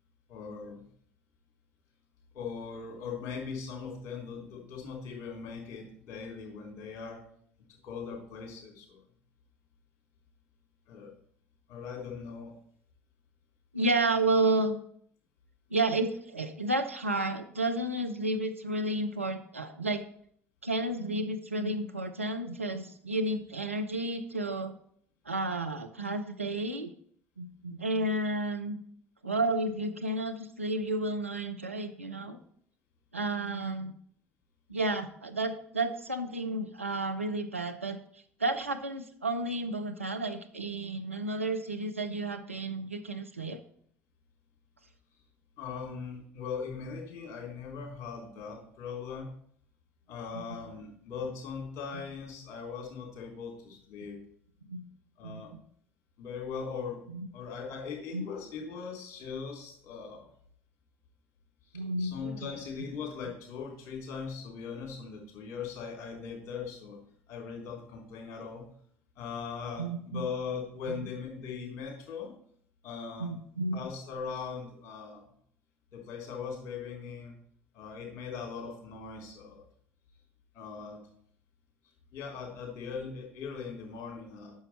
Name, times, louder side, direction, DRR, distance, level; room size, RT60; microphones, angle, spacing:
voice 1, 0.3-0.8 2.3-7.2 7.8-9.0 10.9-11.1 11.7-12.5 45.6-49.3 50.1-54.2 55.2-55.5 56.2-57.0 57.3-60.3 61.7-67.0 67.3-68.6 69.2-72.3 72.8-73.4 73.7-75.2 75.9-77.4 77.7-79.7 80.5-81.0 82.1-84.5, left 5 dB, 50° left, -1 dB, 3.5 m, -40 dB
voice 2, 13.7-14.8 15.7-20.0 20.6-24.7 25.3-26.9 27.4-28.8 29.2-32.4 33.1-33.9 34.7-38.0 38.4-43.6 50.3-50.6 51.9-52.0 54.7-54.8 55.2-55.6 57.1-57.3 58.1-58.3 61.7-62.5 69.8-70.2 70.9-71.1 73.2-73.8, right 2 dB, 85° right, 6 dB, 0.6 m, -31 dB
9.6 x 6.6 x 4.2 m, 0.63 s
figure-of-eight pair, 60°, 7 cm